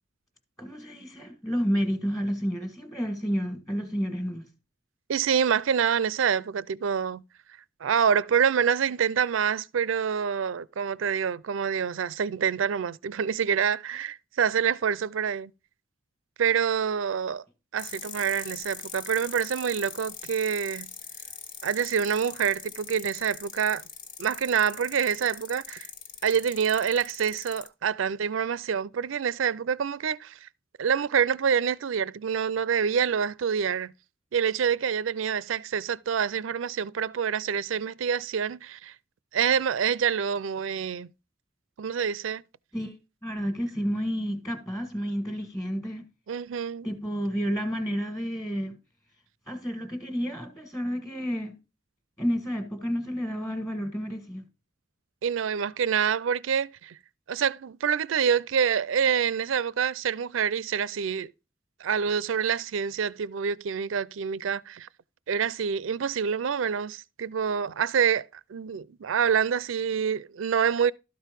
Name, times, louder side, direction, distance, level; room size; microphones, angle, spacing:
voice 1, 0.6-4.5 42.7-42.9 43.2-46.1 46.8-48.8 49.5-51.6 52.2-54.4, equal, 20° left, 1.6 m, -30 dB
voice 2, 5.1-7.2 7.8-15.5 16.4-17.4 17.7-20.9 21.6-23.8 24.2-25.9 26.2-30.5 30.8-33.9 34.3-38.9 39.3-41.1 41.8-42.4 46.3-46.9 55.2-57.0 57.3-61.3 61.8-64.9 65.3-70.9, right 7 dB, 85° right, 0.4 m, -26 dB
sound 1, 17.8-27.7, left 7 dB, 45° left, 1.1 m, -42 dB
12.5 x 4.6 x 5.1 m
head